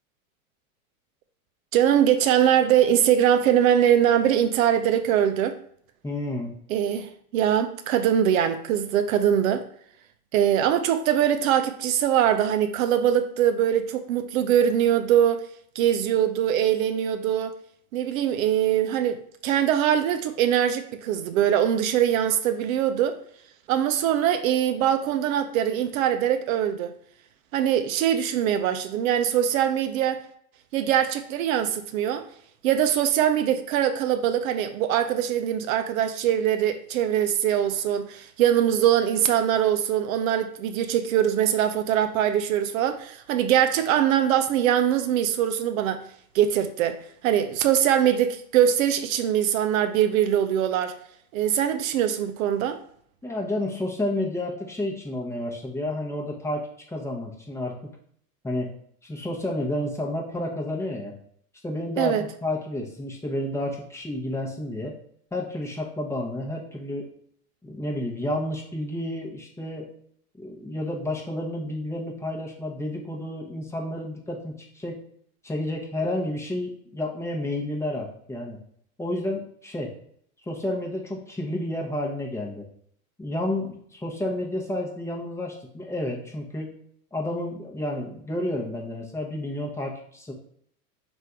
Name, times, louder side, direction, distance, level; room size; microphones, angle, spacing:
voice 1, 1.7-5.6 6.7-9.6 10.3-15.4 15.8-17.6 17.9-23.2 23.7-26.9 27.5-30.2 30.7-32.2 32.6-46.0 46.3-47.0 47.2-51.0 51.3-52.8 62.0-62.2, right 10 dB, 70° right, 0.5 m, -22 dB
voice 2, 6.0-6.5 53.2-57.8 58.4-58.7 59.0-61.1 61.6-62.1 62.4-64.9 65.3-67.1 67.6-69.9 70.4-75.0 75.4-78.6 79.0-79.9 80.5-82.6 83.2-86.7 87.1-90.3, left 1 dB, 5° left, 0.8 m, -30 dB
3.3 x 2.6 x 4.3 m
hypercardioid pair, 110°, 43 cm